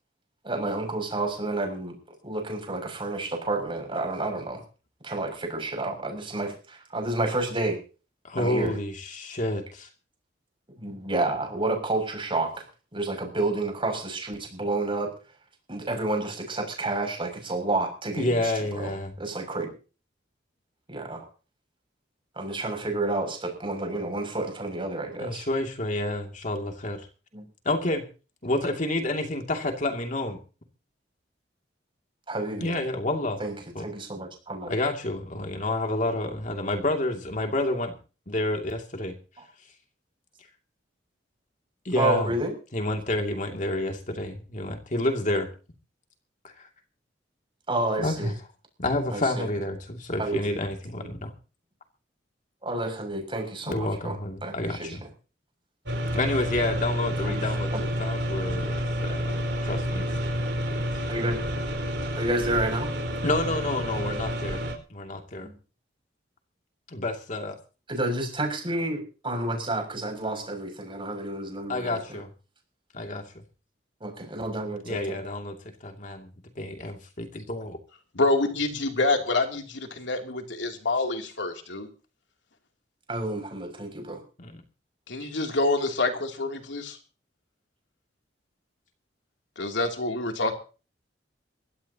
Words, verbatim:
at my uncle's house, and then I'm looking for like a furnished apartment. I don't, I don't know. I'm trying to like figure shit out. Uh, this is my, uh, this is my first day. I'm here. Holy shit. Yeah, what a culture shock. There's like a building across the streets blown up, and everyone just accepts cash. Like it's a lot to get Yeah, used to, bro. yeah. It's like crazy. Yeah, I'm just trying to figure it out. Step one, like you know, one foot in front of the other, I guess. شوي شوي إن شاء الله خير. Okay. What if you need anything تحت, let me know. Habibi, Yeah, yeah, wallah. thank you, thank you so much. I'm I not. got you. Uh, You know, I have a lot of هذا. My brothers, my brother went there yesterday. Oh, Yeah, really? he went there. He went there yesterday. He went. He lives there. Oh, I see. Okay. I have a I see. family there too. So if you Habibi, need anything, let me know. Allah Khalid, thank you so You're much, bro. welcome. I I got appreciate you. it. Anyways, yeah, download the re-download TikTok or uh, trust me. Are you guys, are you guys there right now? No, no, no, no. We're not there. We're not there. But uh, Uh, Just text me on WhatsApp because I've lost everything. I don't have anyone's number I or got you. anything. I got you. Okay, and I'll download Yeah, TikTok. yeah. Download TikTok, man. Debate everything, bro. Bro, we need you back, but I need you to connect me with the Ismailis first, dude. I will, Muhammad. Thank you, bro. Mm. Can you just go on the side quest for me, please? Because that's what we were talking.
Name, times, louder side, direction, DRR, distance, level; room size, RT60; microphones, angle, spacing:
voice 1, 0.4-2.0 2.2-4.6 5.0-7.8 8.4-8.8 10.8-12.7 12.9-15.1 15.7-19.7 20.9-21.3 22.4-25.5 27.3-27.4 32.3-32.7 33.4-34.7 42.0-42.5 47.7-48.3 49.1-49.5 50.2-50.4 51.0-51.1 52.6-55.0 57.2-57.3 57.7-57.8 61.1-61.4 62.1-62.9 65.4-65.5 67.9-72.2 74.0-75.2 83.1-84.2, right 2 dB, 30° right, 4 dB, 6.8 m, -30 dB
voice 2, 8.2-9.9 18.2-19.1 25.2-27.1 27.6-28.1 28.4-30.4 32.6-33.4 33.7-33.9 34.7-38.0 38.3-39.2 41.8-42.3 42.7-45.5 46.4-46.7 48.0-48.3 48.8-51.3 53.7-55.0 56.1-57.7 58.0-60.1 60.9-61.0 63.2-64.6 64.9-65.5 66.9-67.6 71.7-72.3 72.9-73.3 74.8-76.3 76.6-77.8 84.4-84.6, left 1 dB, 45° left, 3 dB, 2.6 m, -29 dB
sound 1, 55.9-64.7, equal, 80° right, 4.9 m, -29 dB
voice 3, 78.1-81.9 85.1-87.0 89.6-90.5, left 2 dB, 85° left, 3 dB, 3.0 m, -27 dB
23.0 x 16.5 x 2.9 m, 0.36 s
head